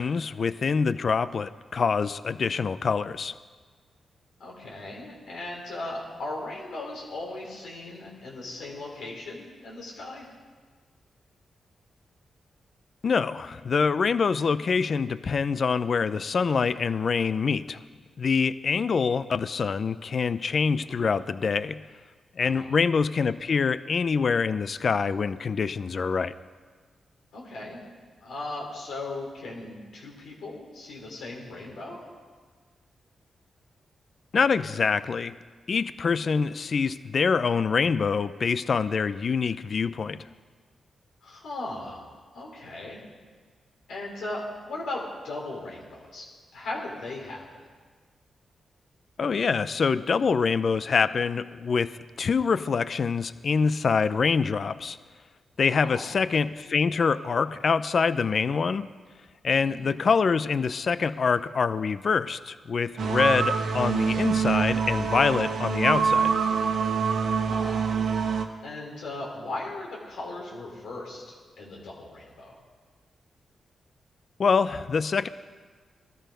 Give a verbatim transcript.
within the droplet cause additional colors. Okay. And uh, are rainbows always seen in the same location in the sky? No, the rainbow's location depends on where the sunlight and rain meet. The angle of the sun can change throughout the day, and rainbows can appear anywhere in the sky when conditions are right. Okay. Uh, so can two people see the same rainbow? Not exactly. Each person sees their own rainbow based on their unique viewpoint. Huh. Okay. And uh, what about double rainbows? How do they happen? Oh, yeah. So double rainbows happen with two reflections inside raindrops. They have a Oh, second, fainter arc outside the main one, and the colors in the second arc are reversed, with red on the inside and violet on the outside. huh. And uh, why are the colors reversed in the double rainbow? Well, the second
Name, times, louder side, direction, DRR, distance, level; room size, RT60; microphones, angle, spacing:
voice 1, 0.0-3.3 13.0-17.8 18.2-21.8 22.4-26.3 34.3-35.4 35.7-40.2 49.2-55.0 55.6-58.9 59.4-66.3 74.4-75.3, left 5 dB, 60° left, 14 dB, 0.6 m, -25 dB
voice 2, 4.4-10.3 22.4-22.7 27.3-27.8 28.2-32.0 41.2-42.1 42.3-43.0 43.9-46.3 46.5-47.7 55.8-56.0 59.5-59.8 67.4-67.9 68.6-72.5, left 2 dB, 85° left, -2 dB, 4.6 m, -37 dB
sound 1, 63.0-68.5, right 6 dB, 80° right, 1.3 m, -25 dB
20.5 x 13.5 x 5.3 m, 1.5 s
cardioid pair, 65°, 0 cm